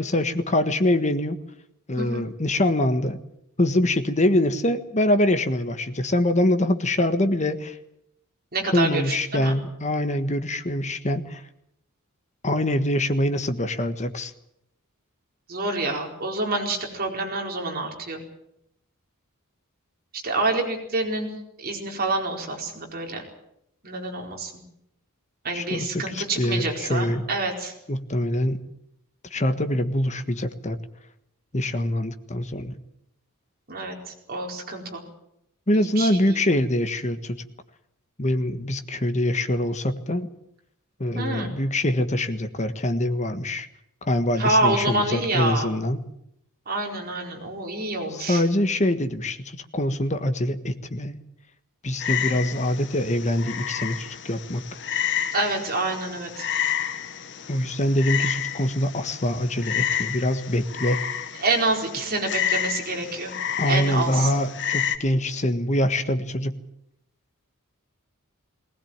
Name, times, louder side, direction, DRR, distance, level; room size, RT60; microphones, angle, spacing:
voice 1, 0.0-1.4 1.9-3.2 3.6-7.8 8.7-11.4 12.4-14.3 25.5-27.2 27.9-28.6 29.3-30.8 31.5-32.7 35.7-37.4 38.2-40.3 41.0-43.7 44.0-46.0 48.1-51.2 51.8-54.6 57.5-61.0 63.6-66.6, left 1 dB, 35° left, 9 dB, 1.5 m, -24 dB
voice 2, 8.5-9.6 15.5-18.2 20.2-21.3 21.6-23.2 23.8-24.5 25.4-27.7 33.7-35.0 35.7-36.4 41.1-41.5 44.4-45.7 46.7-48.4 52.1-52.4 55.3-56.5 61.4-63.4 63.7-64.3, right 2 dB, 45° right, 1 dB, 4.6 m, -27 dB
Frog, 52.0-65.0, left 9 dB, 55° left, 1.5 m, -30 dB
20.0 x 19.0 x 8.9 m, 0.79 s
head